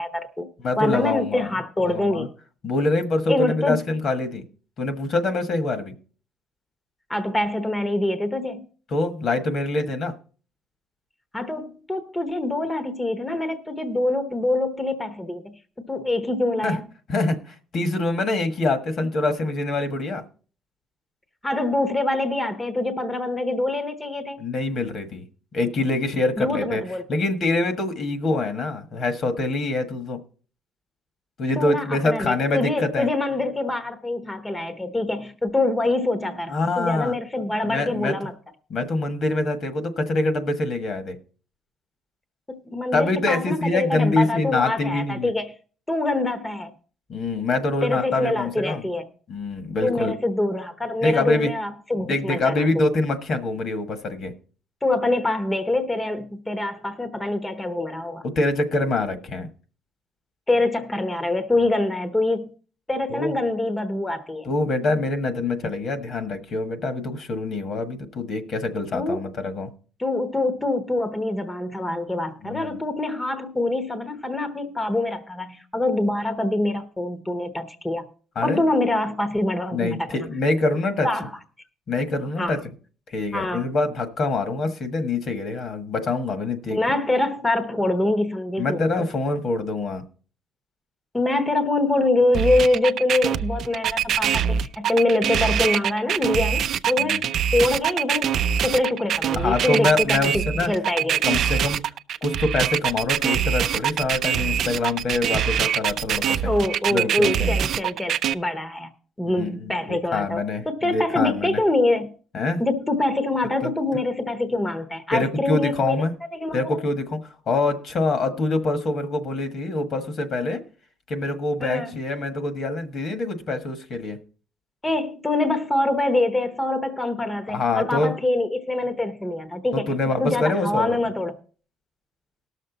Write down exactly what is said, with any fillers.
करके, मैं तो वरना मैं लगाऊंगा। तेरे हाथ तोड़ दूंगी। हाँ, भूल गई, परसों एक तूने मिनट मेरी तो, आइसक्रीम खा ली थी। तूने पूछा था मेरे से एक बार भी? हाँ तो पैसे तो मैंने ही दिए थे तुझे। तो लाई तो मेरे लिए थे ना। हाँ तो तो तुझे दो लाने चाहिए थे ना, मैंने तुझे दोनों दो लोग के लिए पैसे दिए थे, तो तू एक ही क्यों लाया? तीस रुपए में ना एक ही आते, सन चौरासी में जीने वाली बुढ़िया। हाँ तो दूसरे वाले भी आते हैं, तुझे पंद्रह पंद्रह के दो लेने चाहिए थे। नहीं मिल रही थी, एक ही लेके शेयर कर झूठ लेते। मत बोल। लेकिन तेरे में तो ईगो है ना, है सौतेली है तू तो। तुझे तू तो ना मेरे अपना साथ देख, खाने में तुझे दिक्कत है। तुझे मंदिर के बाहर से ही उठा के लाए थे, ठीक है, तो तू वही सोचा कर, तू ज्यादा हाँ, मेरे से बढ़ बढ़ मैं के मैं बोला तो, मत कर। मैं तो मंदिर में था, तेरे को तो कचरे के डब्बे से लेके आए थे। तो मंदिर तभी के तो पास ऐसी ना सी है, कचरे का गंदी डब्बा था, सी, तू वहां नहाती से भी आया था, नहीं है। ठीक है। तू गंदा सा है, हम्म मैं तो रोज तेरे से नहाता भी स्मेल कम आती से कम। रहती है। हम्म तू बिल्कुल। मेरे से दूर रहा कर, देख मेरा अभी भी, मेरे आपसे देख घुसना देख अभी चाहना भी तू। दो तीन मक्खियां घूम रही है ऊपर सर के। तू अपने पास देख ले, तेरे तेरे आसपास में पता नहीं क्या क्या घूम रहा होगा। वो तेरे चक्कर में आ रखे हैं। तेरे चक्कर में आ रहे हुए, तू ही गंदा है, तू ही, तेरे से ना तो गंदी बदबू आती है। तू बेटा मेरे नजर में चढ़ गया, ध्यान रखियो बेटा, अभी तो कुछ शुरू नहीं हुआ, अभी तो तू देख कैसे तू गलसाता हूँ मैं तेरे को। तू तू तू तू अपनी जबान संभाल के बात कर, और हम्म, तू अपने हाथ फोन ही सब ना सब ना अपने काबू में रखा कर। अगर दोबारा कभी मेरा फोन तूने टच किया, और अरे तू ना मेरे आसपास भी मत नहीं ठीक, भटकना। नहीं करूँ ना टच, साफ बात है। नहीं करूँ ना हाँ टच। ठीक है, इस हाँ, बार धक्का मारूंगा सीधे नीचे गिरेगा, बचाऊंगा मैं नहीं देख मैं तेरा सर फोड़ दूंगी, समझी मैं तू। तेरा फोन फोड़ दूंगा। मैं तेरा फोन फोड़ दूंगी। ये ये जो तूने बहुत महंगा सा पापा से ऐसे मिलते करके मांगा है ना, लिया है ना, तो मैं तोड़ के एकदम टुकड़े टुकड़े कर दूंगी, हाँ तो फिर मैं देखती मैं कैसे उससे ना खेलता है गेम। कम से कम कुछ तो पैसे कमा रहा हूँ, तो इस तरह थोड़ी सारा टाइम इंस्टाग्राम पे बातें करता रहता लड़कों से। ओ ओ ओ, लड़कियों से। चल चल चल, बड़ा है। हम्म, हम्म, पैसे देखा है कमाता मैंने, हूँ तो तेरे पैसे देखा है दिखते मैंने। क्यों नहीं है? हैं? जब तू पैसे कमाता है तो तो तू मेरे से पैसे क्यों मांगता है? तेरे को आइसक्रीम क्यों में दिखाऊं मेरे मैं? से पैसे क्यों तेरे को मांगा? क्यों दिखाऊं? और अच्छा, और तू जो परसों मेरे को बोली थी, वो परसों से पहले कि मेरे को बैग हाँ। चाहिए, मैं तो को दिया ना, दे दिए थे कुछ पैसे उसके लिए। ए, तूने बस सौ रुपए दिए थे, सौ रुपए कम पड़ रहे थे, हाँ और तो पापा थे नहीं, इसलिए मैंने तेरे से लिया था, ठीक तो है। तूने तू वापस ज्यादा करे वो सौ? हवा में मत उड़।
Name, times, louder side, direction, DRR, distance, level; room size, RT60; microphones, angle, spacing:
voice 1, 0.0-0.5 0.8-2.3 3.3-3.8 7.1-8.7 11.3-15.5 15.9-16.8 21.4-24.4 26.4-27.0 31.6-38.3 42.5-45.5 45.9-46.7 47.8-49.1 49.8-52.8 54.8-58.2 60.5-62.5 62.9-64.5 68.9-69.2 70.0-78.1 78.4-80.3 81.0-81.3 82.4-82.6 83.3-83.7 86.7-88.9 91.1-97.3 97.5-98.3 98.6-101.2 106.4-108.9 109.2-112.1 112.6-116.0 116.3-116.8 121.6-121.9 124.8-129.9 130.2-131.3, left 2 dB, 15° left, 9 dB, 0.9 m, -25 dB
voice 2, 0.6-1.5 1.8-2.3 2.6-4.4 4.8-6.0 8.9-10.1 16.6-16.8 17.1-20.2 24.4-25.3 25.5-26.8 27.1-30.2 31.4-33.1 36.5-37.2 37.6-38.1 38.7-41.2 42.9-45.3 47.1-48.9 49.3-50.1 51.0-51.5 52.0-54.3 58.2-59.5 63.1-63.3 64.4-69.7 72.4-72.8 78.3-78.6 79.7-81.1 81.9-82.6 83.1-86.8 88.6-90.0 97.0-97.2 99.3-100.7 101.2-101.8 102.2-106.5 106.9-107.5 109.4-111.6 112.3-112.6 113.6-113.7 115.1-116.1 116.5-117.2 117.5-120.6 121.1-124.2 127.5-128.1 129.7-131.0, left 2 dB, 55° left, 8 dB, 1.5 m, -25 dB
sound 1, 92.3-108.3, right 8 dB, 65° right, 0.4 m, -24 dB
18.5 x 6.6 x 4.0 m, 0.40 s
cardioid pair, 120°, 0 cm